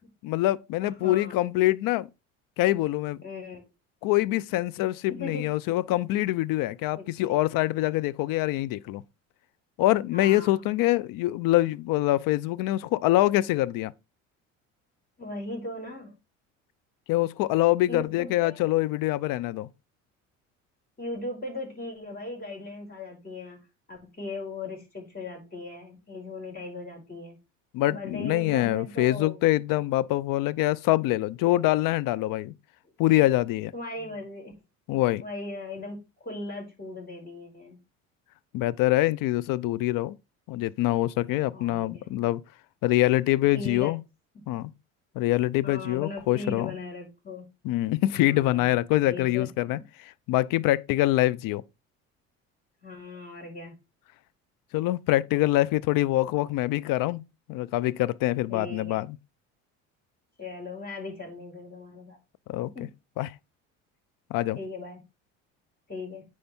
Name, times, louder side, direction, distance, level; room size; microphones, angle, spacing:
voice 1, 0.2-2.1 2.6-3.2 4.0-9.0 9.8-13.9 17.1-19.7 27.7-32.5 33.0-33.7 34.9-35.2 38.5-40.2 40.5-42.4 42.8-44.0 44.5-44.7 45.1-46.7 47.6-49.8 50.3-51.6 54.7-57.2 57.5-59.2 62.5-62.7 63.2-63.3 64.3-64.6, left 16 dB, 60° left, 0.7 m, -25 dB
voice 2, 0.8-1.4 3.2-3.6 5.1-5.5 6.9-7.4 10.1-10.7 15.2-16.1 17.9-18.6 21.0-23.6 23.9-27.4 27.9-29.4 33.7-34.5 35.2-36.0 36.2-37.8 41.5-42.1 43.5-43.9 45.6-47.4 48.1-48.7 49.1-49.8 52.8-53.8 58.5-59.0 60.4-62.2 62.7-62.9 64.5-65.0 65.9-66.3, left 2 dB, 25° left, 5.1 m, -38 dB
9.6 x 4.9 x 4.4 m
hypercardioid pair, 70°, 37 cm